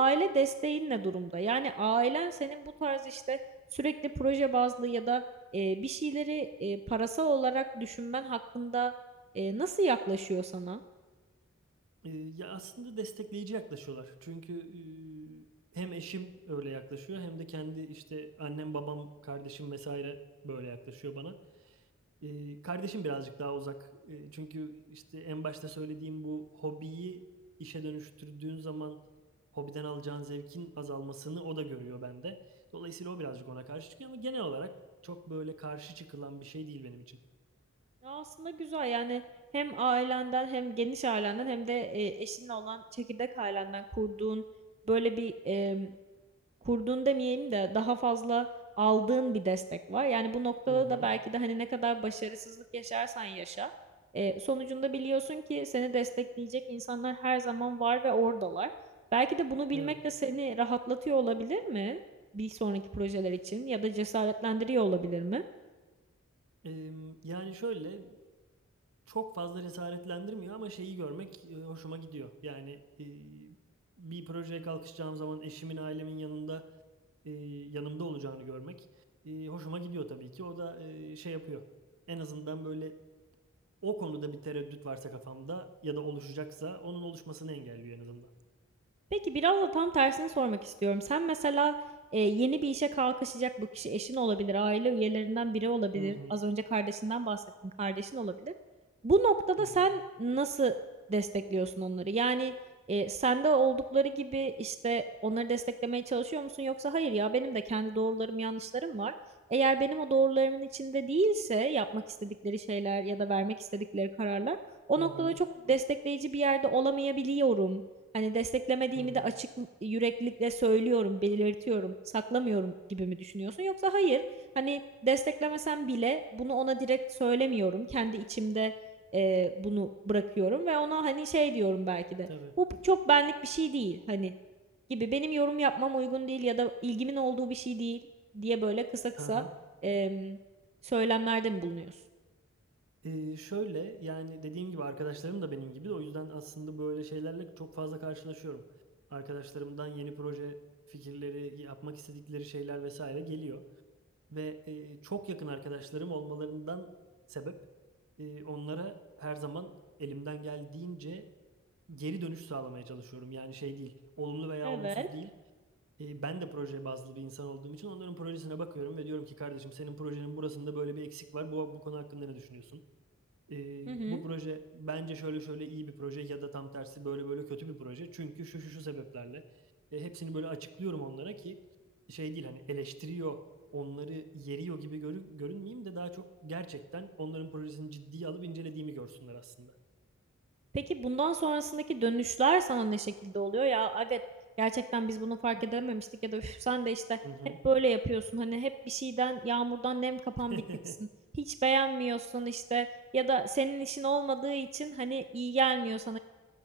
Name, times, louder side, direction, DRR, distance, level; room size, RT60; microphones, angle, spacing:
voice 1, 0.0-3.4 3.7-5.2 5.5-8.9 9.3-10.8 38.0-39.2 39.5-44.4 44.9-45.9 46.7-48.5 48.8-53.7 54.1-58.7 59.1-62.0 62.3-65.4 89.1-91.7 92.1-97.4 97.8-98.5 99.0-100.8 101.1-102.5 102.9-109.1 109.5-114.6 114.9-117.8 118.1-124.2 124.6-128.7 129.1-132.3 132.6-134.3 134.9-138.0 138.3-139.4 139.8-140.4 140.8-141.9 164.6-165.1 173.9-174.2 190.7-194.2 194.6-197.2 197.6-200.6 201.4-202.9 203.1-206.2, right 4 dB, 30° right, 11 dB, 0.4 m, -30 dB
voice 2, 12.0-15.5 15.7-21.4 22.2-27.2 27.6-29.0 29.5-32.4 32.7-34.7 35.0-37.2 50.7-51.1 59.7-60.0 66.6-68.2 69.1-73.6 74.0-76.7 77.2-78.8 79.2-81.6 82.1-83.0 83.8-88.3 95.9-96.3 99.6-99.9 115.0-115.4 119.0-119.2 132.3-132.5 139.2-139.5 143.0-148.6 149.1-150.6 150.9-153.6 154.3-156.9 157.3-157.6 158.2-159.7 160.0-161.3 161.9-165.3 166.0-172.8 173.5-179.4 179.9-181.6 182.1-183.4 183.7-189.7 197.2-197.6 200.5-201.0, right 3 dB, 70° right, 11 dB, 0.8 m, -40 dB
15.0 x 11.0 x 6.5 m, 1.3 s
head